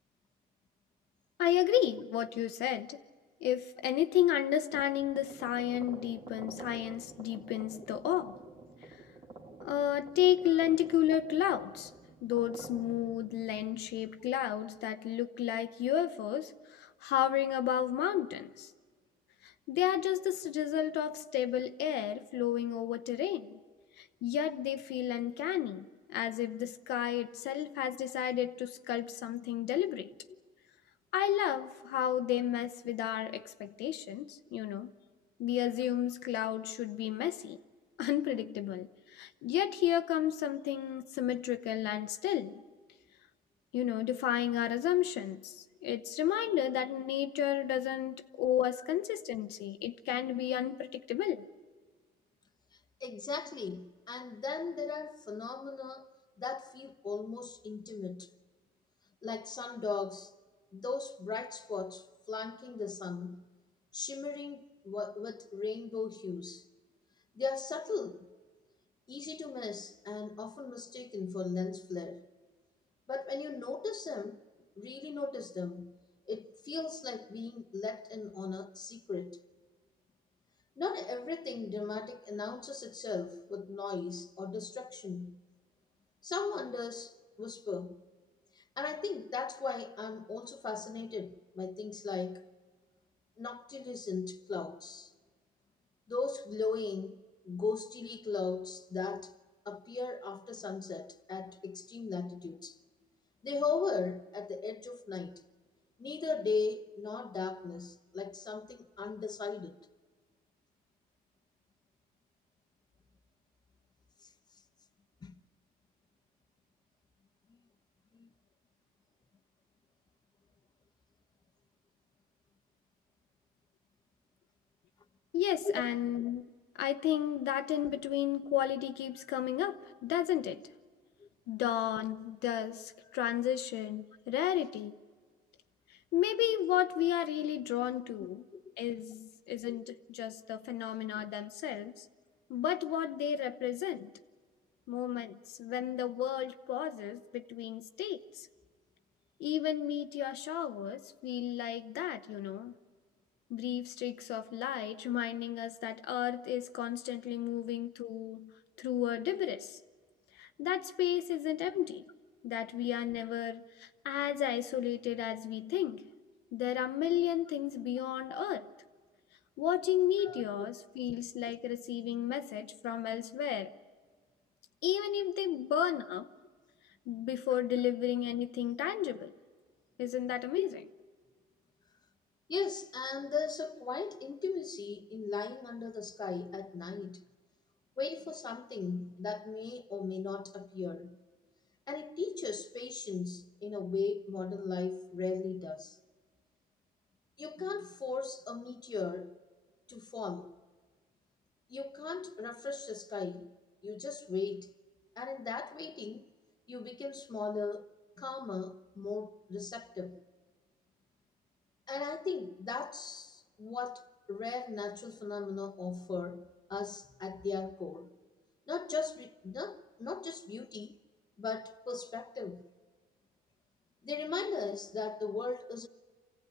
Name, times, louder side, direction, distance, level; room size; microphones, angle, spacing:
voice 1, 1.4-3.0 3.4-8.4 9.6-11.9 12.2-18.7 19.4-23.6 24.0-30.1 31.1-34.9 35.4-37.6 38.0-42.5 43.7-51.4 125.3-126.5 126.8-130.6 131.5-134.9 136.1-138.5 138.8-142.1 142.5-144.1 144.9-148.5 149.4-152.7 153.5-158.5 158.8-159.8 160.4-162.0 162.4-166.0 166.5-168.7 169.6-173.7 174.8-176.3 177.1-179.3 180.0-180.9, left 12 dB, 80° left, 0.8 m, -32 dB
sound 1, 5.0-14.8, right 3 dB, 30° right, 2.3 m, -50 dB
voice 2, 53.0-56.1 56.4-58.3 59.2-60.3 60.7-63.5 63.9-66.6 67.4-68.3 69.1-72.2 73.1-74.4 74.8-75.9 76.3-79.4 80.8-85.4 86.2-88.0 88.5-92.4 93.4-95.1 96.1-97.2 97.4-99.3 99.6-102.8 103.4-105.4 106.0-109.8 115.2-115.4 118.1-118.3 125.6-125.7 129.2-129.3 131.2-131.3 138.5-138.7 161.1-161.2 168.3-168.4 170.2-170.7 182.5-187.2 188.0-191.2 191.9-196.0 197.4-199.3 199.9-200.5 201.7-203.5 203.8-204.7 205.2-206.2 206.7-207.9 208.2-210.2 211.9-218.1 218.7-221.0 221.4-222.7 224.0-225.9, left 5 dB, 25° left, 1.0 m, -38 dB
24.5 x 16.0 x 9.7 m
cardioid pair, 110°, 17 cm